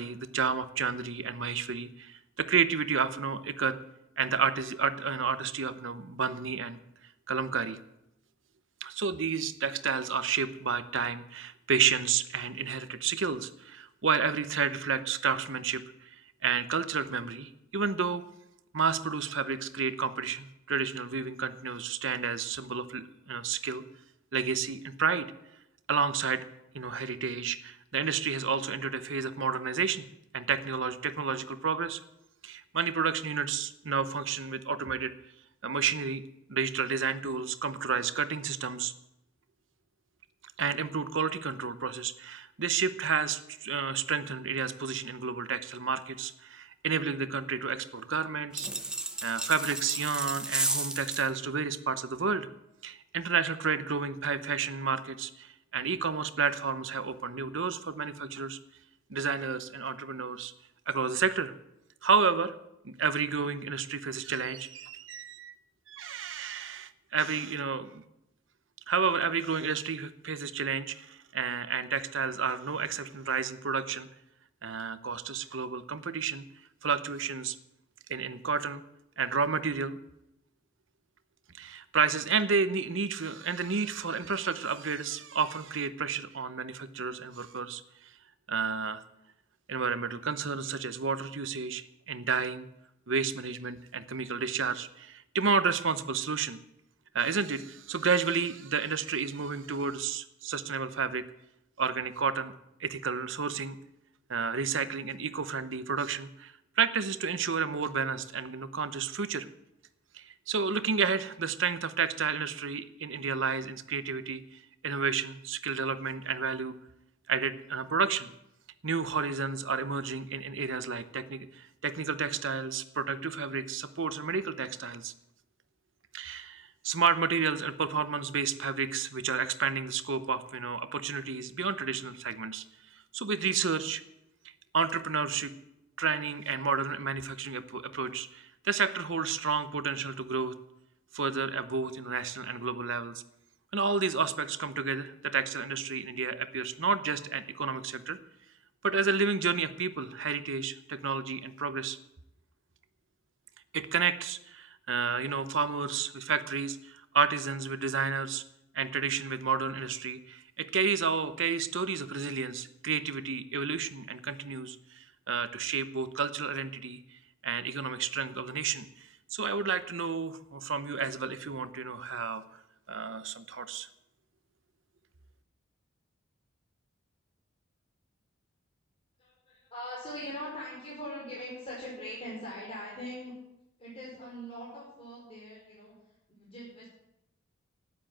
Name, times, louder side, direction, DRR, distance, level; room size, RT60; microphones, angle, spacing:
voice 1, 0.0-3.7 4.2-6.8 7.3-7.8 8.8-16.1 16.4-18.2 18.7-23.8 24.3-25.3 25.9-26.4 26.7-30.1 30.3-32.0 32.4-35.1 35.6-36.2 36.5-38.9 40.6-48.7 49.2-52.5 52.8-58.6 59.1-60.5 60.9-61.5 62.0-62.5 62.8-65.5 65.9-68.0 68.9-74.1 74.6-76.4 76.8-77.6 78.1-78.8 79.2-80.0 81.6-87.8 88.5-89.0 89.7-92.7 93.1-96.6 97.1-101.2 101.8-102.5 102.8-103.8 104.3-109.5 110.1-114.4 114.8-116.7 117.3-118.3 118.8-125.1 126.1-132.6 133.1-134.0 134.7-135.5 136.0-140.5 141.1-143.2 143.7-148.2 148.8-152.0 153.7-158.4 158.7-167.0 167.4-168.9 169.3-172.4 172.9-173.9, right 5 dB, 85° right, 13 dB, 0.9 m, -31 dB
sound 1, 48.5-51.3, right 2 dB, 5° right, 1.1 m, -33 dB
voice 2, 179.2-183.3 183.8-185.9 186.3-186.9, equal, 30° left, -5 dB, 5.2 m, -41 dB
13.0 x 9.9 x 8.8 m, 0.84 s
head